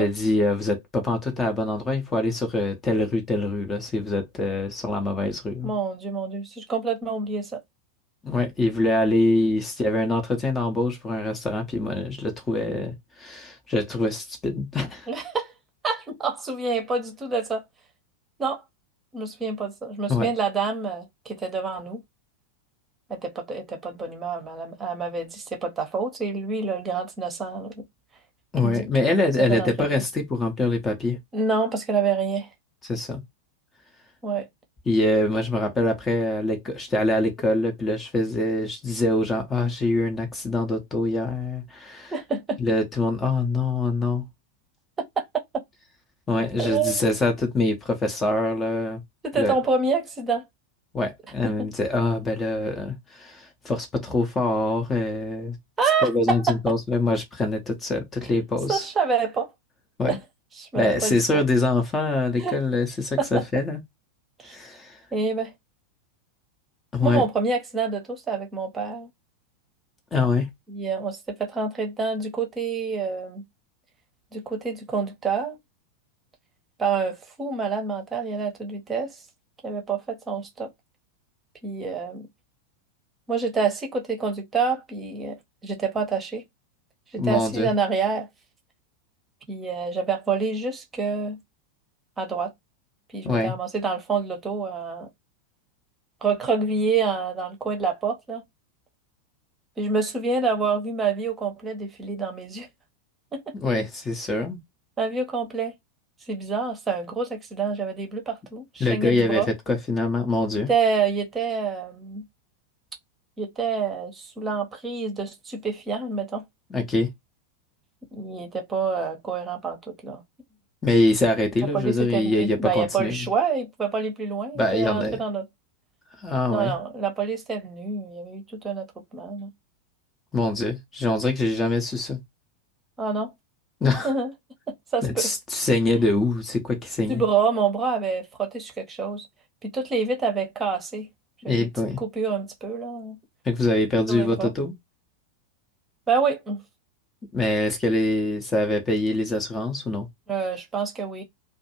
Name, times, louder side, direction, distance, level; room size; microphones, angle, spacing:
voice 1, 0.0-5.7 8.2-15.1 20.1-20.3 28.5-31.2 32.8-33.2 34.9-42.1 42.6-44.3 46.3-49.0 49.3-49.5 50.9-55.6 56.0-58.8 60.0-60.2 60.7-63.8 64.5-65.0 66.9-67.2 70.1-70.5 87.2-87.7 93.2-93.5 103.5-104.6 108.8-110.7 116.7-117.1 120.8-123.3 124.6-125.2 126.2-126.7 130.3-132.2 133.8-134.1 135.0-137.2 141.5-142.0 143.4-144.7 147.3-150.1, left 2 dB, 20° left, 0.7 m, -24 dB
voice 2, 5.6-7.6 15.1-15.5 15.8-17.6 18.4-18.6 19.1-22.0 23.1-27.8 28.6-28.9 29.4-30.0 31.3-32.5 34.2-34.5 42.1-42.6 45.0-45.2 45.5-45.6 46.6-47.0 49.2-50.4 51.6-51.7 55.8-56.7 58.7-59.5 60.1-60.2 60.6-61.4 62.4-62.6 63.2-63.4 64.4-64.5 65.1-65.5 67.0-69.1 70.7-73.4 74.3-75.6 76.8-79.2 79.6-80.7 81.6-82.3 83.3-86.4 87.1-88.3 89.5-91.4 92.2-92.5 93.1-95.1 96.2-98.4 99.8-102.7 103.3-103.4 105.0-105.7 106.3-109.5 110.7-112.2 113.4-116.4 118.1-119.8 120.0-120.2 121.7-125.5 126.5-129.5 133.0-133.3 134.0-134.3 134.7-135.3 137.1-139.2 139.6-141.1 141.4-141.7 142.0-143.2 144.1-144.5 146.1-146.6 150.3-151.2, right 5 dB, 20° right, 0.8 m, -27 dB
2.5 x 2.3 x 2.8 m
figure-of-eight pair, 90°, 0 cm